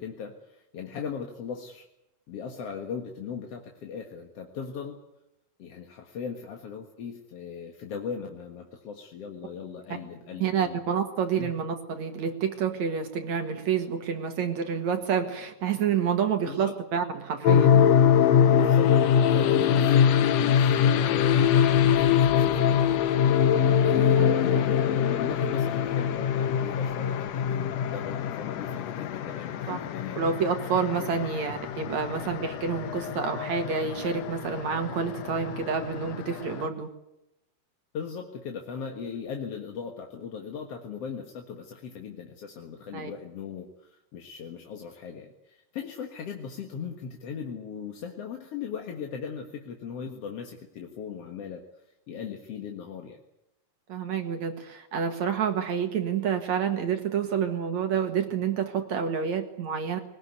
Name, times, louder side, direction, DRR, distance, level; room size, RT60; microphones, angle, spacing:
voice 1, 0.0-1.9 2.3-5.0 5.6-10.8 11.3-11.5 16.4-16.8 18.5-30.2 31.0-31.3 37.9-51.6 52.1-53.2, left 6 dB, 50° left, 3 dB, 2.0 m, -38 dB
voice 2, 10.4-17.9 24.2-24.3 29.7-29.8 30.2-36.9 42.9-43.1 53.9-60.0, right 7 dB, 55° right, 6 dB, 2.5 m, -28 dB
sound 1, 17.4-36.7, left 8 dB, 75° left, 1.5 m, -23 dB
21.0 x 20.0 x 9.5 m, 0.88 s
omnidirectional pair, 4.5 m